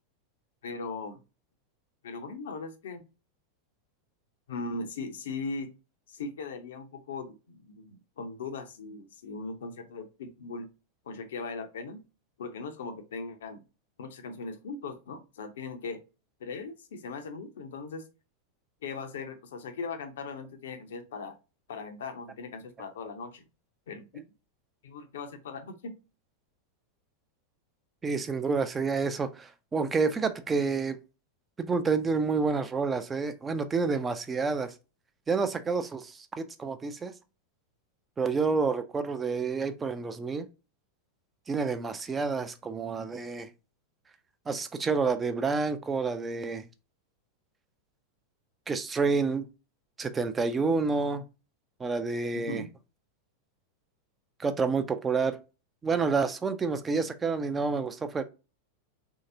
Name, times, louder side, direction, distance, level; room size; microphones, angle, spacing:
voice 1, 0.6-1.2 2.0-3.1 4.5-5.7 6.1-10.7 11.1-12.0 12.4-13.6 14.0-16.0 16.4-18.1 18.8-21.4 21.7-23.4 23.9-24.2 24.8-26.0 52.3-52.7, left 4 dB, 60° left, 0.6 m, -39 dB
voice 2, 28.0-31.0 31.6-34.7 35.3-37.1 38.2-40.5 41.5-43.5 44.5-46.6 48.7-49.4 50.0-51.2 51.8-52.6 54.4-55.4 55.8-58.2, right 4 dB, 15° right, 0.3 m, -29 dB
3.2 x 2.8 x 2.5 m
figure-of-eight pair, 90°, 0 cm